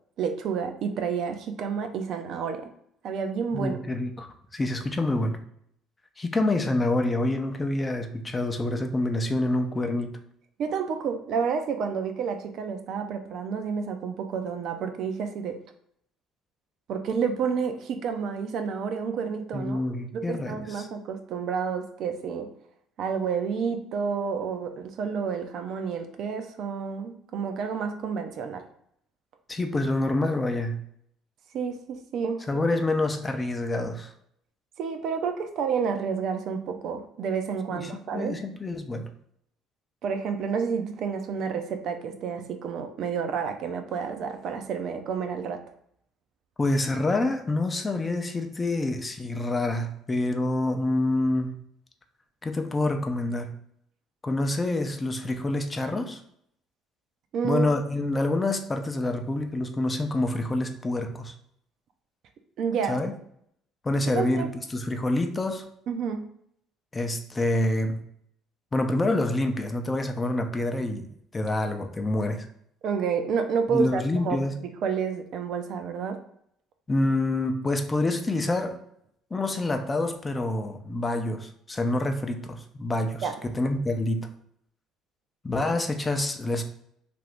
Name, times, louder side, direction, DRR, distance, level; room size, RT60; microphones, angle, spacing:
voice 1, 0.2-2.7 3.0-3.8 10.6-15.6 16.9-19.8 20.1-22.5 23.0-28.6 31.5-32.5 34.8-38.4 40.0-45.6 57.3-57.7 62.6-63.0 64.0-64.5 65.9-66.2 72.8-76.2 83.2-83.3, right 6 dB, 60° right, 6 dB, 0.4 m, -30 dB
voice 2, 3.5-5.4 6.2-10.2 19.5-20.9 29.5-30.8 32.5-34.1 37.7-39.1 46.6-51.5 52.4-53.5 54.2-56.2 57.4-61.3 62.9-63.1 63.8-64.4 64.7-65.7 66.9-68.0 68.7-71.1 71.3-72.5 73.7-74.5 76.9-78.8 79.3-84.3 85.4-86.6, left 2 dB, 25° left, 5 dB, 0.5 m, -27 dB
2.8 x 2.6 x 3.3 m, 0.70 s
hypercardioid pair, 70°, 0 cm